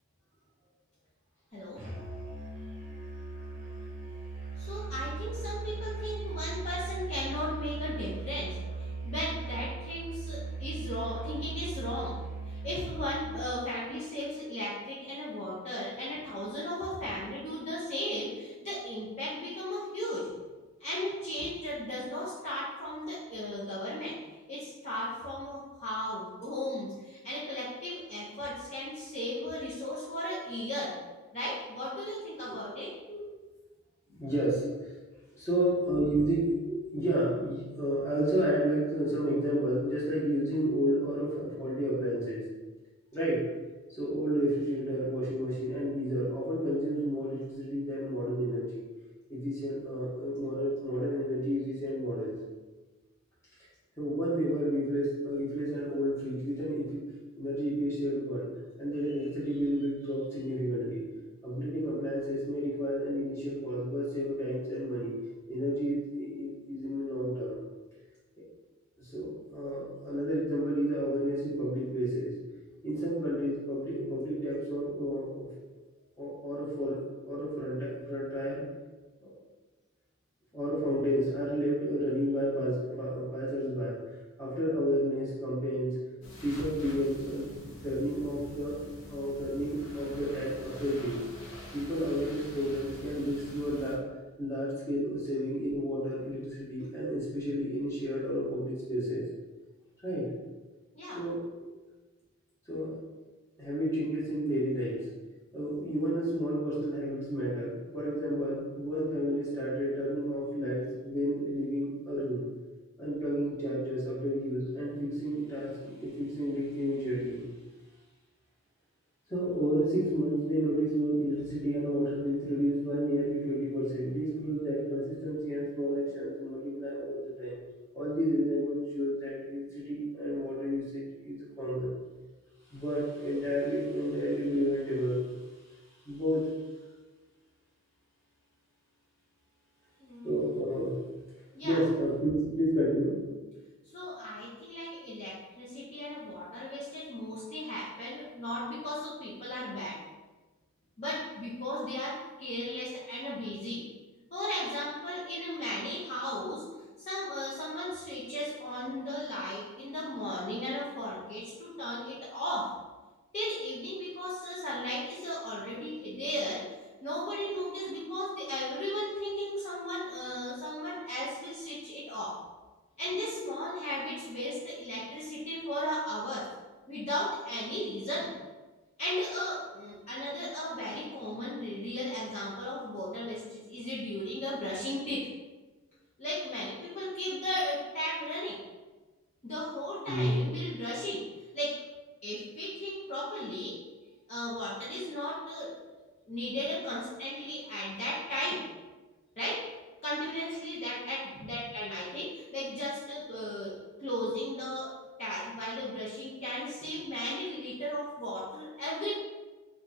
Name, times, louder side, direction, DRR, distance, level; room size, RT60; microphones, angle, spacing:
Musical instrument, 1.8-13.6, right 3 dB, 40° right, 0.7 m, -39 dB
voice 1, 4.6-12.1 12.4-20.3 20.8-24.2 24.5-30.9 31.3-32.9 100.9-101.2 140.0-140.5 141.5-141.8 143.9-150.0 151.0-153.8 154.3-156.6 157.0-162.7 163.3-166.6 167.0-172.3 173.0-176.5 176.9-178.3 179.0-185.3 186.2-188.6 189.4-191.2 191.5-191.8 192.2-193.8 194.3-198.6 199.4-199.7 200.0-204.9 205.2-209.1, left 1 dB, 35° left, -9 dB, 0.6 m, -36 dB
voice 2, 34.1-34.7 35.4-42.4 43.1-43.4 43.9-48.8 49.3-52.3 54.0-57.1 57.4-58.5 58.8-61.0 61.4-65.1 65.5-67.6 69.0-72.3 72.8-75.8 76.2-78.7 79.2-79.3 80.5-84.0 84.4-86.0 86.4-88.8 89.1-91.2 91.7-94.0 94.4-99.2 100.0-100.3 101.1-101.6 102.7-103.0 103.6-105.1 105.5-112.4 113.0-117.4 119.3-127.6 127.9-131.9 132.7-135.3 136.0-136.5 140.2-141.0 141.6-143.2 190.1-190.5, equal, 15° left, -8 dB, 1.0 m, -31 dB
sound 1, 86.2-94.0, equal, 90° left, 0.7 m, -46 dB
2.8 x 2.4 x 3.9 m, 1.2 s
head